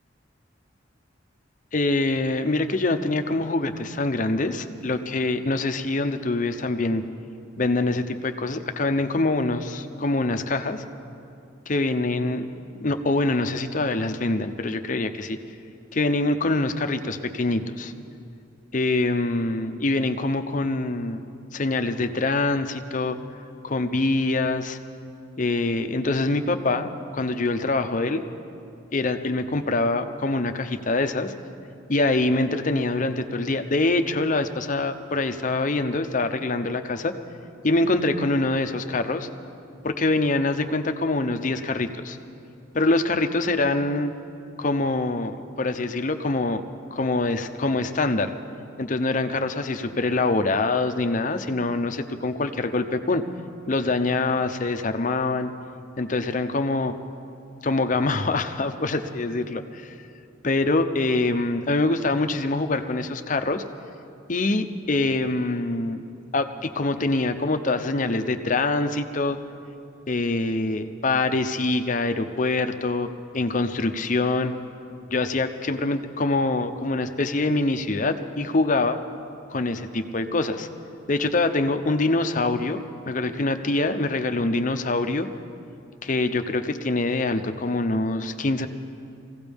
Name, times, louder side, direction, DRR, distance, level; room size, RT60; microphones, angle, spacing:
voice 1, 1.7-7.0 7.6-10.8 11.7-12.4 12.8-15.4 15.9-17.9 18.7-21.2 21.5-23.2 23.6-24.8 25.4-28.2 28.9-31.3 31.9-37.1 37.6-39.3 39.8-42.2 42.7-44.1 44.6-46.6 46.9-48.3 48.8-53.2 53.7-55.5 56.0-56.9 57.6-59.9 60.4-63.6 64.3-66.0 66.3-69.4 70.1-73.1 73.3-74.5 75.1-79.0 79.5-80.7 81.1-85.3 86.0-88.7, left 2 dB, 40° left, 7 dB, 0.7 m, -24 dB
22.5 x 16.0 x 3.5 m, 2.5 s
head